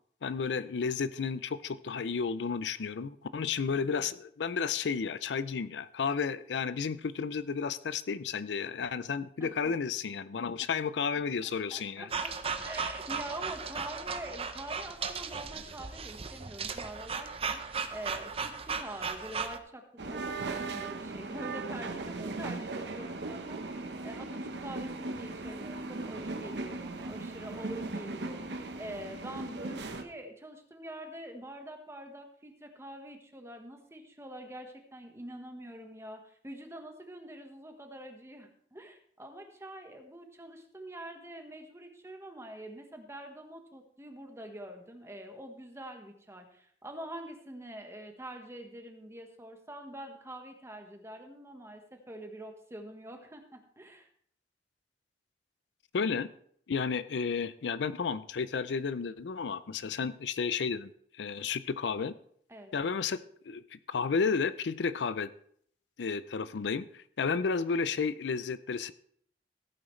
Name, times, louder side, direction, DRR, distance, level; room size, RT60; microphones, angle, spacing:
voice 1, 0.2-12.1 55.9-56.3 56.7-62.1 62.7-65.3 66.0-68.9, left 5 dB, 80° left, 15 dB, 0.5 m, -32 dB
voice 2, 9.4-9.7 11.7-23.6 24.0-54.1 62.5-62.8, right 1 dB, 15° right, 4 dB, 1.3 m, -45 dB
sound 1, 12.1-19.6, right 5 dB, 35° right, 0.7 m, -36 dB
sound 2, 20.0-30.0, right 3 dB, 75° right, 1.0 m, -38 dB
15.0 x 8.7 x 3.2 m, 0.64 s
head